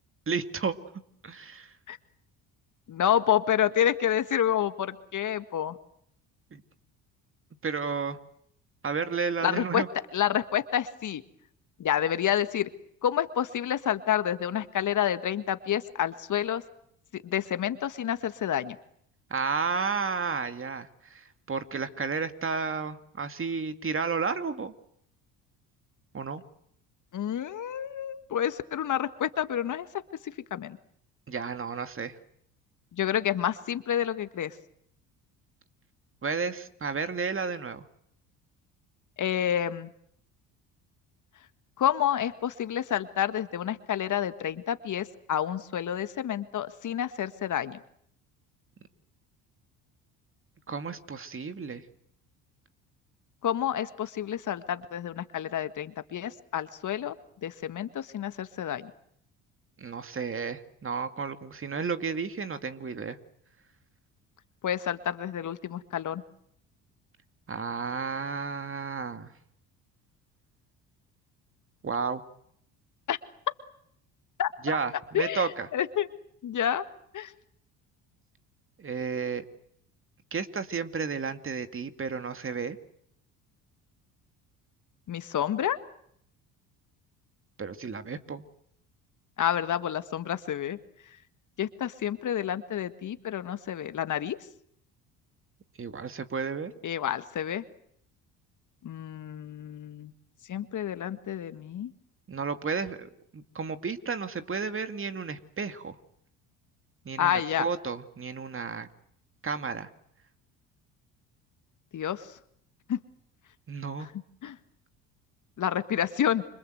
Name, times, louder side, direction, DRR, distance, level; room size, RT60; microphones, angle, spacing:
voice 1, 0.3-0.8 1.2-1.7 6.5-6.6 7.6-8.2 8.8-9.9 19.3-24.7 26.1-26.4 31.3-32.2 36.2-37.8 50.7-51.8 59.8-63.2 67.5-69.3 71.8-72.2 74.6-75.7 78.8-79.4 80.3-82.8 87.6-88.4 95.8-96.7 102.3-105.9 107.0-108.9 109.4-109.9 113.7-114.1, right 5 dB, 30° right, 9 dB, 2.5 m, -32 dB
voice 2, 2.9-5.8 9.4-9.8 10.1-11.2 11.8-12.7 13.0-16.6 17.1-18.8 27.1-29.9 30.2-30.8 32.9-34.6 39.2-39.9 41.8-47.8 53.4-57.2 57.4-58.9 64.6-66.2 73.1-73.2 74.4-74.5 75.1-76.1 76.4-76.8 77.1-77.3 85.1-85.8 89.4-90.8 91.6-94.4 96.8-97.6 98.8-100.1 100.5-101.9 107.2-107.7 111.9-112.3 112.9-113.0 114.4-114.6 115.6-116.4, left 10 dB, 50° left, 12 dB, 1.8 m, -29 dB
29.0 x 25.5 x 8.0 m, 0.71 s
hypercardioid pair, 65°, 39 cm